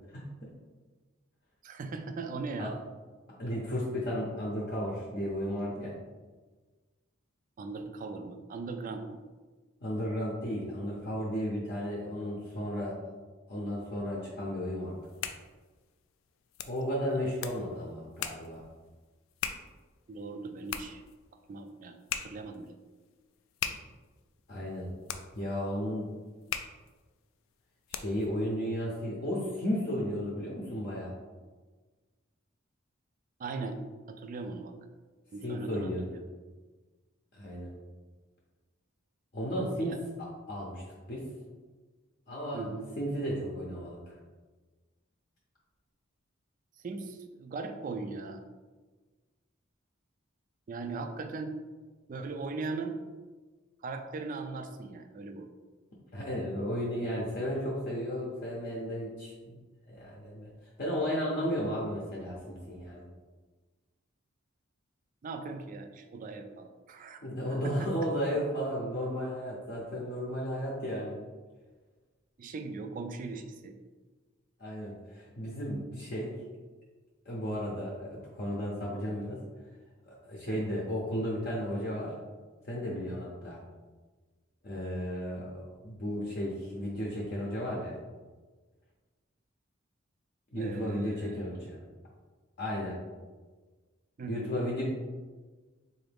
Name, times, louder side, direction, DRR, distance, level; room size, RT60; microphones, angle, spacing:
voice 1, 0.1-0.5 2.6-2.7 3.4-6.0 9.8-13.0 13.5-15.0 16.7-18.6 24.5-24.9 25.3-26.1 27.9-31.1 35.4-36.1 37.3-37.7 39.3-40.8 41.1-41.2 42.3-42.7 43.0-44.0 56.1-59.6 59.9-60.5 60.8-63.0 67.2-71.2 74.6-76.3 77.3-79.4 80.0-82.1 82.6-83.6 84.6-88.0 90.5-91.8 92.6-93.0 94.3-94.8, equal, 50° left, -4 dB, 0.6 m, -34 dB
voice 2, 1.6-2.7 7.6-9.0 17.1-17.2 20.1-21.0 21.5-22.7 33.4-33.8 34.1-34.7 35.3-36.2 39.8-40.0 42.5-42.9 46.8-48.4 50.7-51.6 52.1-53.0 53.8-55.5 65.2-67.2 67.5-67.9 72.4-73.8 80.5-80.7 90.5-91.6 94.2-94.6, right 3 dB, 40° right, 6 dB, 0.3 m, -39 dB
sound 1, 14.9-28.4, left 8 dB, 80° left, 0.3 m, -42 dB
3.8 x 2.6 x 3.4 m, 1.3 s
head